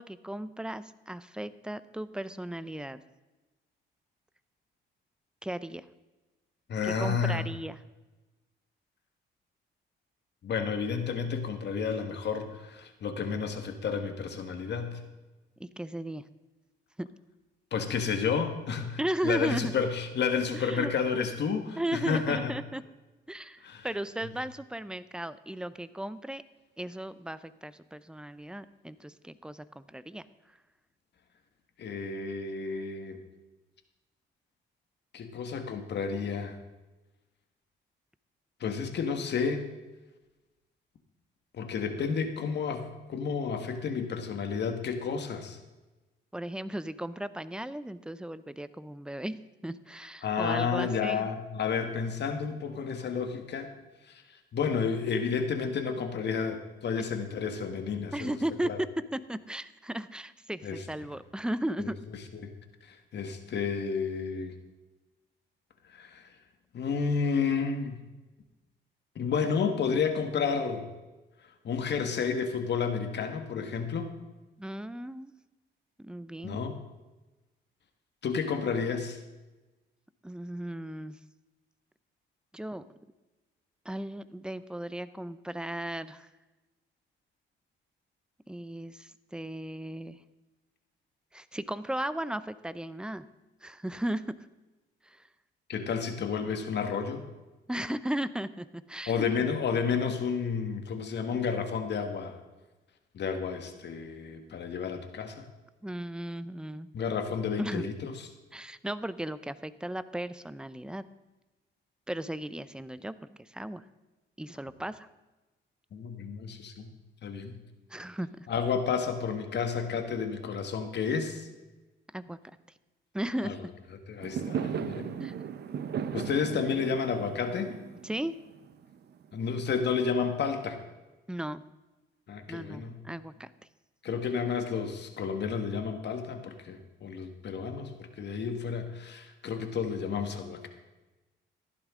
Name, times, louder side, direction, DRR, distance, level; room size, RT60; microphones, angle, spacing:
voice 1, 0.0-3.0 5.4-5.8 6.8-7.8 15.6-16.2 17.0-17.1 19.0-19.7 20.5-20.9 21.8-22.8 23.3-26.4 26.8-30.2 46.3-51.3 58.1-58.9 59.1-62.0 74.6-75.3 76.0-76.6 80.2-81.2 82.5-82.8 83.9-86.3 88.5-90.2 91.3-93.2 93.6-94.5 95.0-95.2 97.7-99.5 105.8-106.9 107.6-107.9 108.5-111.0 112.1-113.8 114.4-115.1 117.9-118.5 121.1-121.3 122.1-122.4 123.1-123.6 125.2-125.4 128.0-128.3 131.3-131.6 132.5-133.5, right 1 dB, 5° right, 14 dB, 0.6 m, -36 dB
voice 2, 6.7-7.4 10.4-15.0 17.7-22.5 23.6-23.9 31.8-33.2 35.1-36.6 38.6-39.6 41.5-45.6 50.2-53.7 54.1-54.2 54.5-58.3 58.6-58.8 60.6-60.8 61.8-61.9 62.3-62.5 62.8-64.5 65.9-66.2 66.7-68.0 69.2-70.9 71.6-74.1 76.4-76.8 78.2-79.2 95.7-97.2 99.1-102.4 103.1-105.5 106.9-108.2 115.9-116.9 117.2-117.6 118.5-121.5 123.4-123.6 124.1-125.2 126.1-127.7 129.3-130.8 132.3-133.0 134.0-140.7, left 6 dB, 60° left, 7 dB, 1.6 m, -31 dB
Fireworks, 124.2-129.4, right 8 dB, 55° right, 0.8 m, -36 dB
14.5 x 11.5 x 3.7 m, 1.1 s
cardioid pair, 90°, 20 cm